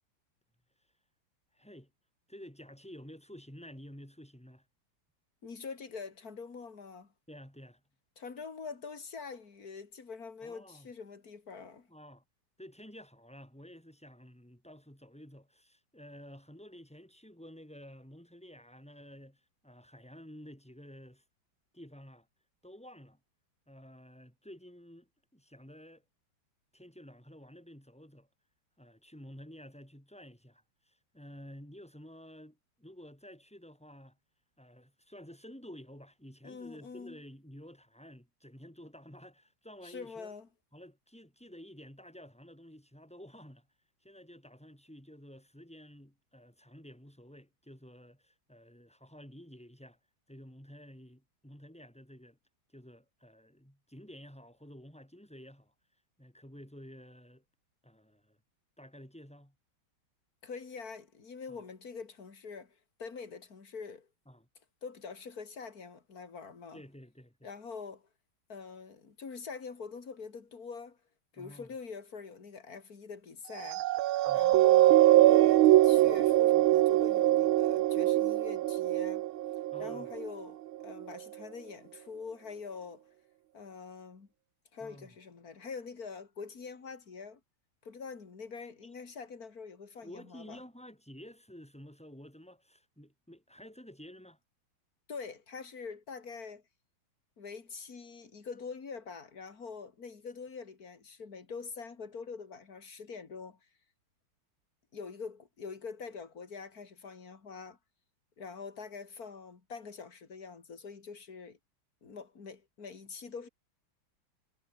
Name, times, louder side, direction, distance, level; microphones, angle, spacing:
voice 1, 1.5-1.9 2.3-4.7 7.3-7.8 10.4-10.9 11.9-12.2 12.6-21.2 21.7-22.3 22.6-23.2 23.7-26.0 26.7-28.3 28.8-34.2 34.6-40.3 40.7-43.7 44.0-50.0 50.3-52.4 52.7-55.7 56.2-57.4 57.8-58.4 58.8-59.5 61.5-61.6 64.3-64.5 66.7-67.5 71.4-71.7 74.2-74.6 79.7-80.1 84.8-85.1 88.8-88.9 90.0-94.4, equal, 5° left, 6.8 m, -51 dB
voice 2, 5.4-7.1 8.2-11.9 36.4-37.2 39.8-40.5 60.4-64.1 64.8-66.8 67.4-68.1 68.5-71.0 71.3-73.9 74.3-79.2 79.5-83.0 83.5-84.3 84.7-87.4 87.8-90.6 95.1-96.6 97.4-103.6 104.9-107.8 108.4-111.6 112.0-113.5, left 5 dB, 45° left, 3.1 m, -45 dB
sound 1, 73.6-80.3 80.9-81.0, right 15 dB, 80° right, 1.5 m, -23 dB
omnidirectional pair, 2.3 m